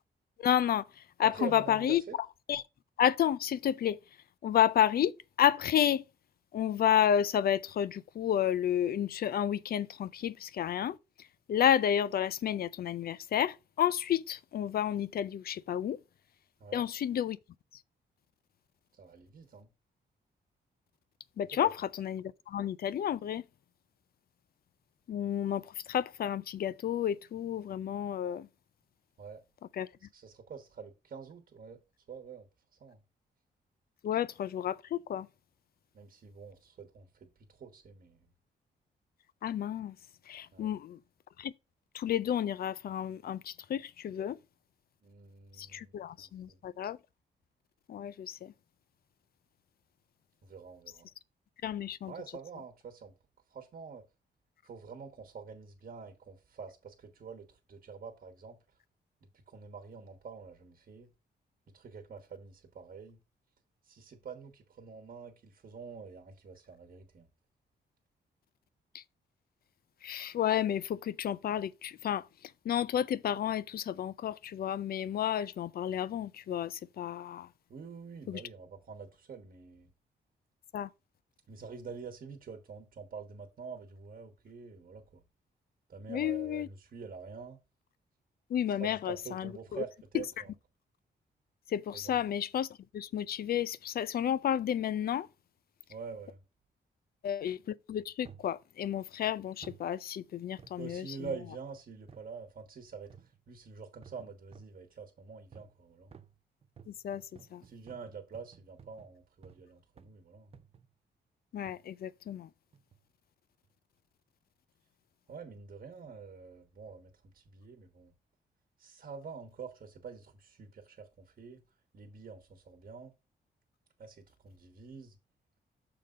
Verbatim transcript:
Non, non. Ok, Après, on va à bon, tout à Paris. fait. Attends, s'il te plaît. On va à Paris. Après, on va, euh, ça va être euh, du coup euh, le, une se- un week-end tranquille parce qu'il n'y a rien. Là, d'ailleurs, dans la semaine, il y a ton anniversaire. Ensuite, on va en Italie ou je sais pas où. Et Ouais, ensuite, deux week-ends. ça va aller vite, hein. Bah, tu vois, on Ok. fera ton anniversaire en Italie en vrai. On en profitera pour faire un petit gâteau et tout. Vraiment, euh, Ouais. tant qu'à faire. Ça sera quoi? Ça sera le quinze août? Ouais, soit, ouais, on peut faire ça, hein. Ouais, trois jours après, quoi. Même si, bon, on se souhaite, on fait plus trop, tu sais, mais. Ah mince. Ouais. Mm, Après, tous les deux, on ira faire un, un petit truc si tu veux. Si tu Hmm, veux, hein, sinon c'est pas grave. Ouais, je sais. on verra, on verra. C'est super méchant de Ouais, ça dire va, ça. hein, tu vois, si on- franchement, euh, faut vraiment qu'on s'organise bien et qu'on fasse. Parce que tu vois, le truc de Djerba, par exemple, depuis qu'on est mariés, on en parle, on l'a jamais fait. Le truc avec ma famille, c'est pareil. Si c'est pas nous qui prenons en main et qui le faisons, il n'y a rien qui va se faire, la vérité, hein. Ouais, mais il faut que tu en parles et que tu... Enfin, non, toi, tes parents et tout, ça va encore, tu vois. Mais moi, je vais en parler avant, tu vois. C'est pas... Oui, oui, oui, Faut que bah je te oui, on va pas prendre là tout seul, mais, dise ça. mais ça risque d'aller assez vite, tu vois. Tu en, tu en parles dès maintenant, elle va dire ouais, ok, et voilà quoi. Ta mère, Oui, oui, elle, elle oui. nous suit, elle a rien. Oui, Ce ma sera mère, juste euh, après c'est avec un ton loup. beau-frère, peut-être. euh, C'est pour Mais bon, ça, mais je pense qu'il peut se motiver. C'est pour ça, si on lui en parle dès maintenant, ouais, ouais. euh, il peut le truc, quoi. Et mon frère, bon, je sais pas, s'il peut venir, tant Ouais, mieux. s'il est là, il Sinon, vient. S'il est pas là, enfin, tu sais, ça va être. Lui, c'est le genre comme ça, en mode vas-y, il va être là à ce moment, il vient quoi, voilà. c'est ça, c'est ça. S'il vient, il y a de la place. S'il vient pas, on prévoit d'y aller entre nous, et voilà. Ouais, exactement. Ouais, mine de rien, euh, bon, on va mettre un petit billet, mais bon, ça va encore, tu vois, c'est pas des trucs super chers qu'on fait. Les billets, on s'en sort bien. Là, c'est des trucs qu'on divise.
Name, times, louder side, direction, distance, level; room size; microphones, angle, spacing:
voice 1, 0.4-2.0 2.5-2.6 3.0-4.0 4.4-6.0 6.5-16.0 16.7-17.4 21.4-23.4 25.1-28.5 29.7-29.9 34.0-35.3 39.4-40.0 40.3-41.0 41.4-41.5 41.9-44.4 45.6-47.0 47.9-48.5 51.6-52.1 68.9-69.0 70.0-77.5 78.3-78.4 80.7-80.9 86.1-86.7 88.5-89.8 91.7-92.7 92.9-95.3 97.2-101.1 106.9-107.2 107.5-107.6 111.5-112.5, left 10 dB, 55° left, 0.4 m, -31 dB
voice 2, 1.3-2.2 16.6-16.9 18.9-19.7 21.5-21.7 29.2-29.4 30.1-31.8 32.1-33.0 35.9-38.3 40.5-40.7 45.0-45.9 46.5-46.6 50.4-51.1 52.1-53.1 53.5-54.0 54.6-58.6 59.3-61.1 61.7-63.2 63.8-67.3 77.7-79.9 81.5-85.2 85.9-87.6 88.8-90.5 91.9-92.2 95.9-96.4 100.8-106.2 107.6-110.5 115.3-118.1 118.8-121.6 121.9-123.1 124.0-125.2, right 5 dB, 50° right, 1.2 m, -46 dB
sound 1, 98.2-98.6 99.6-99.9 100.6-101.5 102.1-102.3 103.1-103.4 104.0-104.8 105.5-105.8 106.1-109.7 110.0-110.2 110.5-110.9 111.7-111.9 112.7-113.0 113.6-113.7, right 7 dB, 35° right, 0.5 m, -56 dB
6.7 x 3.8 x 5.3 m
cardioid pair, 125°, 18 cm